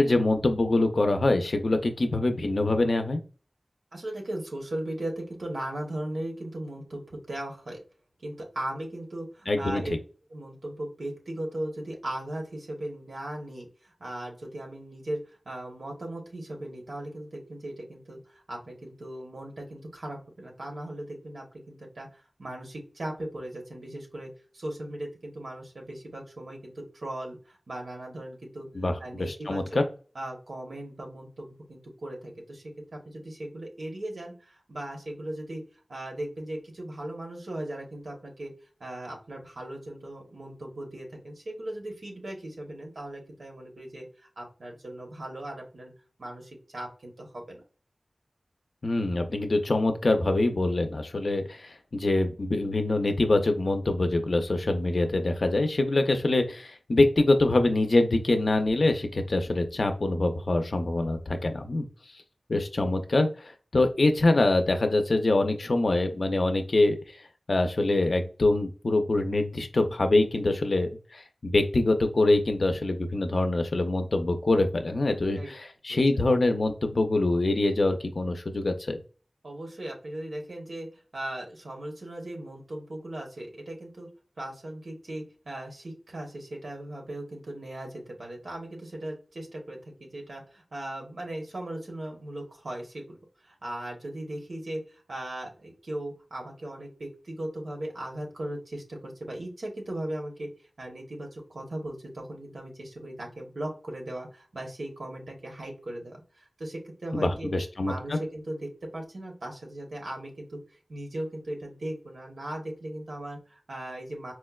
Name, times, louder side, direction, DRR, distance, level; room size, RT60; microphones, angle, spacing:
voice 1, 0.0-3.2 9.5-10.0 28.8-28.9 29.5-29.8 48.8-61.8 62.5-67.0 67.5-75.4 75.8-79.0 107.1-108.2, left 2 dB, 70° left, 6 dB, 0.4 m, -24 dB
voice 2, 3.9-7.8 8.2-9.9 10.3-28.7 29.0-29.8 30.1-35.6 35.9-38.5 38.8-45.9 46.2-47.6 75.4-75.5 75.9-76.0 79.4-80.9 81.1-84.1 84.4-93.0 93.4-94.8 95.1-100.5 100.8-107.5 107.8-110.6 110.9-114.3, right 1 dB, 80° right, 1 dB, 0.9 m, -38 dB
4.4 x 2.1 x 2.3 m, 0.37 s
wide cardioid pair, 70°, 0 cm